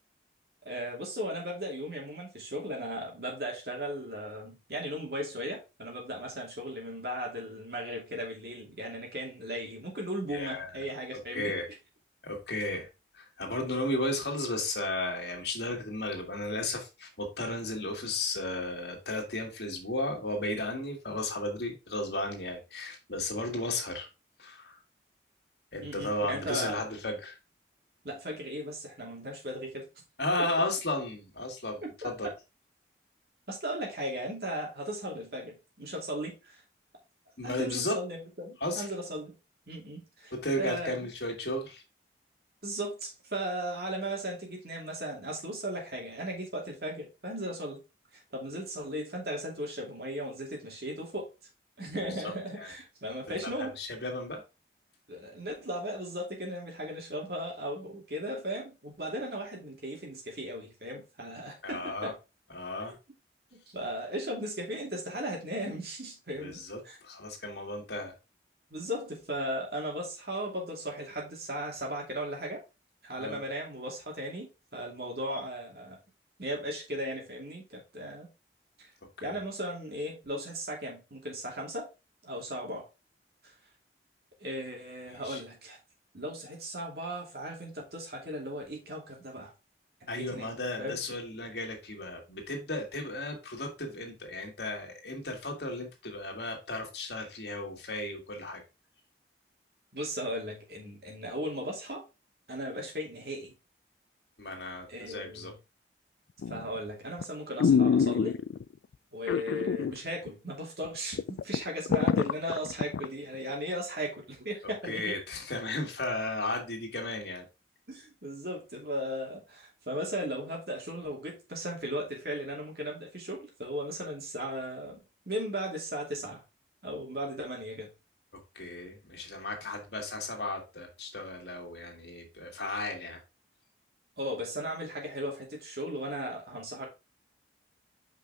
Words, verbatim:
آه، بص هو انا ببدا يومي عموما في الشغل. انا ببدا اشتغل آه، يعني نوم كويس شويه. فانا ببدا مثلا شغل من بعد المغرب كده بالليل، يعني انا كان ليلي، ممكن نقول بومه يا اي حاجه، فاهمني؟ اوكي اوكي. انا برضه نومي بايظ خالص، بس آه، يعني مش درجة المغرب. انا للاسف بضطر انزل الاوفيس آه، تلات ايام في الاسبوع، هو بعيد عني فبصحى بدري غصب عني يعني. بس برضه بسهر. م- انت م. يعني طبعا بتسهر انت، لحد الفجر. لا فاكر ايه؟ بس احنا ما بننامش بدري كده. اه اصلا اصلا اتفضل. اصل اقول لك حاجه، انت هتسهر للفجر مش هتصلي، ما هتنزل بالظبط. تصلي مثلا، حصل. انزل اصلي. م- م. وترجع تكمل شوية شغل. بالظبط. فعلى ما مثلا تيجي تنام مثلا، اصل بص اقول لك حاجه، انا جيت وقت الفجر فانزل اصلي. طب نزلت صليت، فانت غسلت وشك بميه ونزلت اتمشيت وفقت. بالظبط يعني. فما فيهاش نطلع نحب نوم. الشاي بلبن بقى. نطلع بقى بالظبط كده، نعمل حاجه نشربها او كده، فاهم؟ وبعدين انا واحد من كيف النسكافيه قوي، فاهم؟ ف... اه اه. فاشرب نسكافيه، انت استحاله هتنام. فاهمني؟ بالظبط، خلاص كان الموضوع انتهى. بالظبط. فانا بصحى بفضل صاحي لحد الساعه سبعة كده ولا حاجه، على ما اه بنام وبصحى تاني. فالموضوع آه، ما يبقاش كده يعني، فاهمني؟ كانت آه، يعني اوكي. مثلا ايه، لو صحيت الساعه كام؟ ممكن الساعه خمسة او الساعه أربعة. إيه هقول ماشي. لك، لو صحيت الساعه أربعة، فعارف انت بتصحى كده اللي هو ايه الكوكب ده بقى، يعني ايوه، ما تنام، ده ده فاهم؟ السؤال اللي انا جاي لك فيه بقى. بتبدا تبقى برودكتيف امتى؟ يعني انت امتى الفتره اللي انت بتبقى بقى بتعرف تشتغل فيها وفايق وكل حاجه؟ بص هقول لك ان ان اول ما بصحى انا ما ببقاش فايق نهائي. ما انا زي إيه، بالظبط. فهقول لك انا مثلا ممكن اصحى اصلي ومش هاكل، ما بفطرش. مفيش حاجه اسمها عندي ان انا اصحى اكل، دي يعني يعني ايه اصحى اكل؟ اوكي. يعني تمام، فعدي دي كمان يعني. بالظبط. ف... فمثلا لو هبدا شغل، لو جيت مثلا في الوقت الفعلي اللي انا ممكن ابدا فيه شغل، فهو مثلا الساعه، من بعد الساعه تسعة او من بعد تمانية كده. اوكي ماشي، ده معاك لحد بقى الساعه سبعة بتشتغل، او يعني فعال يعني. اه بس انا اعمل حاجه حلوه في حته الشغل، وانا هنصحك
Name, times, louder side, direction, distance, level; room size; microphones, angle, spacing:
voice 1, 0.6-11.6 25.8-26.8 28.0-29.9 30.4-30.5 31.8-32.1 33.5-36.6 37.4-39.3 39.7-41.0 42.6-47.8 48.1-51.3 51.8-53.8 55.1-62.1 63.5-67.0 68.7-72.6 73.0-76.0 76.4-78.3 78.8-78.9 79.2-81.9 82.2-82.9 83.4-83.5 84.4-85.8 86.1-89.5 90.0-91.0 99.9-102.1 102.5-103.5 104.9-105.5 106.5-108.4 109.1-115.1 117.9-125.0 125.3-126.4 126.8-127.9 134.2-136.9, equal, 60° right, 2.7 m, -37 dB
voice 2, 10.3-10.7 11.3-11.7 12.2-12.9 13.1-24.1 24.4-24.8 25.7-27.4 30.2-32.3 37.4-38.0 38.6-38.9 40.3-41.8 52.0-52.7 53.4-54.4 61.6-62.1 62.5-63.0 66.4-68.2 73.2-73.4 79.2-79.4 85.1-85.4 90.1-98.6 104.4-105.5 114.6-117.5 128.5-133.2, left 2 dB, 70° left, 2.0 m, -34 dB
sound 1, 106.4-106.8 107.2-107.3 107.6-108.6 109.3-110.0 110.3-110.4 110.8-110.9 111.2-113.1 113.5-113.6, left 6 dB, 90° left, 0.3 m, -26 dB
5.6 x 5.2 x 3.5 m
head